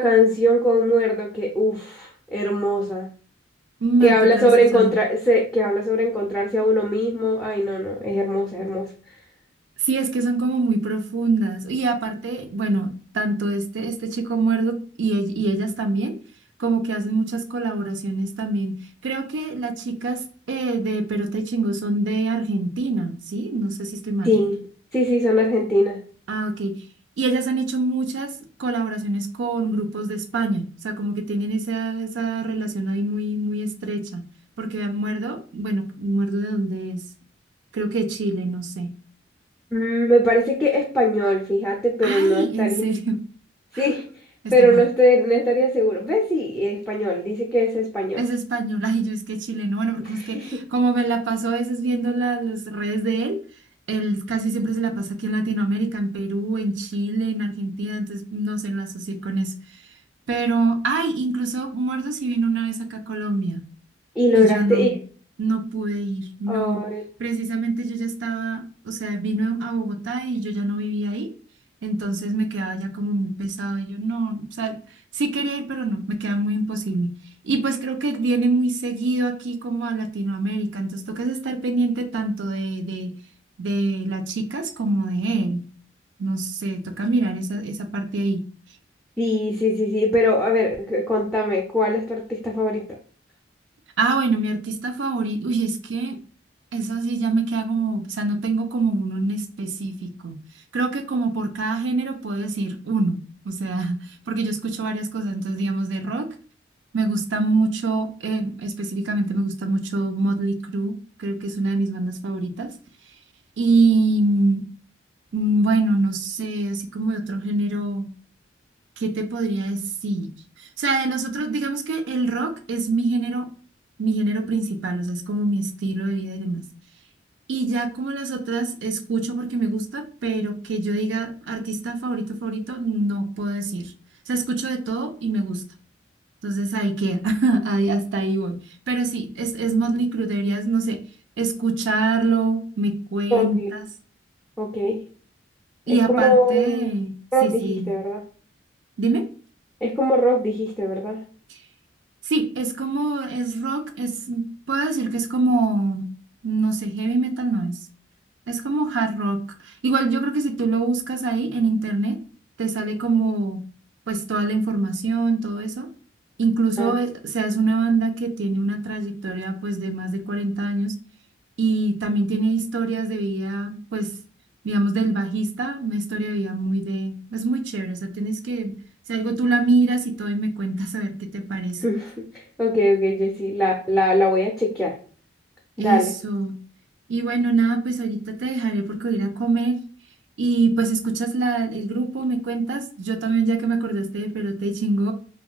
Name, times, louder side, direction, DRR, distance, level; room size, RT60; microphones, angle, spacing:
voice 1, 0.0-3.1 4.0-8.9 24.2-24.6 24.9-26.0 39.7-42.9 43.8-44.0 44.5-48.2 50.3-50.5 64.2-64.9 66.5-67.0 89.2-92.8 143.3-143.7 144.6-145.0 145.9-146.9 147.3-148.2 149.8-151.2 166.8-166.9 181.8-184.9 185.8-186.1, equal, ahead, -1 dB, 0.4 m, -20 dB
voice 2, 3.8-4.9 9.8-12.9 13.1-16.1 16.6-18.7 19.0-20.2 20.5-24.3 26.3-26.7 27.2-28.3 28.6-34.2 34.6-37.0 37.7-38.9 42.0-43.1 43.7-43.8 44.4-44.8 48.2-53.4 53.9-59.5 60.3-63.6 64.3-64.9 65.4-66.8 67.2-71.3 71.8-74.7 75.1-77.1 77.4-83.1 83.6-85.6 86.2-88.4 94.0-96.2 96.7-100.4 100.7-103.2 103.4-104.0 104.3-106.3 106.9-110.9 111.2-112.7 113.6-114.6 115.3-118.1 119.0-120.3 120.8-123.5 124.0-126.6 127.5-133.9 134.3-135.6 136.4-138.6 138.9-141.0 141.4-143.9 145.9-147.1 147.4-147.9 149.0-149.2 152.3-156.1 156.4-157.8 158.5-162.2 162.6-163.6 164.1-165.9 166.4-170.9 171.6-174.1 174.6-178.7 179.1-181.8 185.8-186.5 187.1-189.8 190.4-195.1, right 3 dB, 85° right, 6 dB, 0.5 m, -24 dB
3.4 x 2.2 x 2.3 m, 0.41 s
head